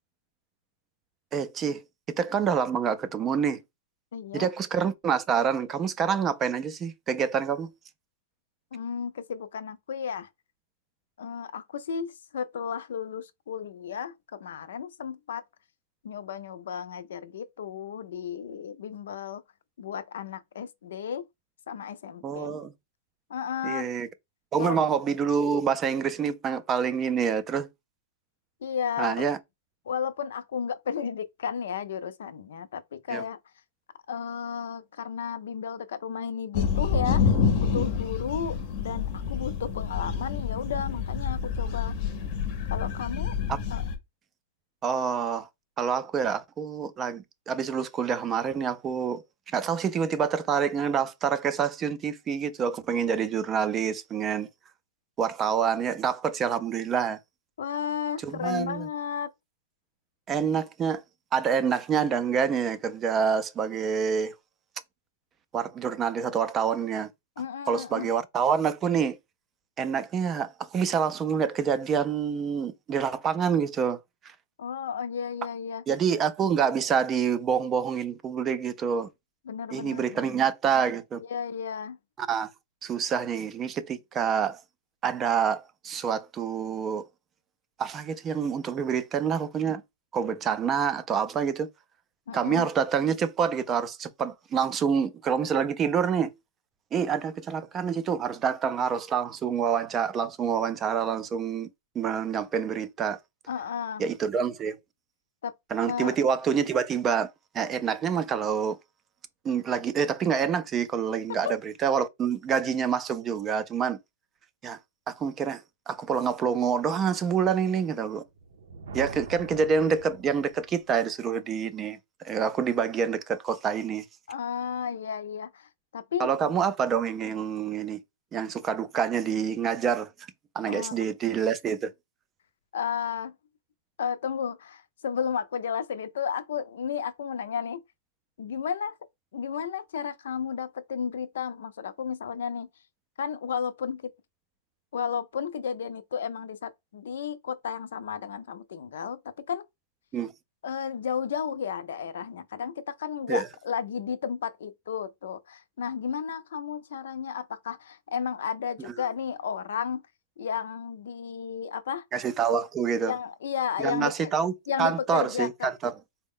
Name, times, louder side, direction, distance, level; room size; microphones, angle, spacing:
voice 1, 1.3-1.8 2.1-3.6 4.3-7.7 22.2-22.7 23.6-24.1 24.5-27.7 29.0-29.4 33.1-33.2 43.5-43.6 44.8-45.5 45.8-49.2 49.5-54.5 55.2-57.2 58.2-58.9 60.3-61.0 61.3-64.3 65.5-67.1 67.7-69.2 69.8-74.0 74.2-74.3 75.9-79.1 79.7-81.2 82.2-82.5 82.8-84.6 85.0-87.1 87.8-89.8 90.1-91.7 92.3-96.3 96.9-101.7 102.0-103.2 104.0-104.8 105.7-107.3 107.5-108.8 109.4-114.0 114.6-114.8 115.1-115.6 115.9-118.2 118.9-122.0 122.2-124.0 126.2-128.0 128.3-130.1 130.6-131.9 150.1-150.3 153.3-153.5 158.8-159.0 162.1-163.1 163.8-164.5 164.8-165.9, right 7 dB, 15° right, 0.3 m, -27 dB
voice 2, 4.1-4.5 8.7-10.3 11.2-15.4 16.0-19.4 19.8-21.3 21.7-22.6 23.3-23.9 24.6-24.8 28.6-29.3 29.9-33.4 34.1-41.9 42.7-43.3 43.7-43.8 57.6-59.3 67.4-68.1 74.6-75.8 79.5-80.4 81.3-82.0 92.3-92.7 103.5-104.0 105.4-106.2 124.3-126.5 130.7-131.0 132.7-133.3 134.0-137.8 138.4-138.9 139.3-142.7 143.2-144.1 144.9-149.6 150.6-160.0 160.4-162.0 163.1-164.3 164.7-165.7, left 7 dB, 85° left, 0.5 m, -33 dB
sound 1, 36.5-44.0, left 6 dB, 35° left, 0.7 m, -28 dB
Thunder, 118.2-120.9, right 4 dB, 75° right, 0.6 m, -42 dB
4.0 x 2.1 x 3.6 m
supercardioid pair, 165°, 0 cm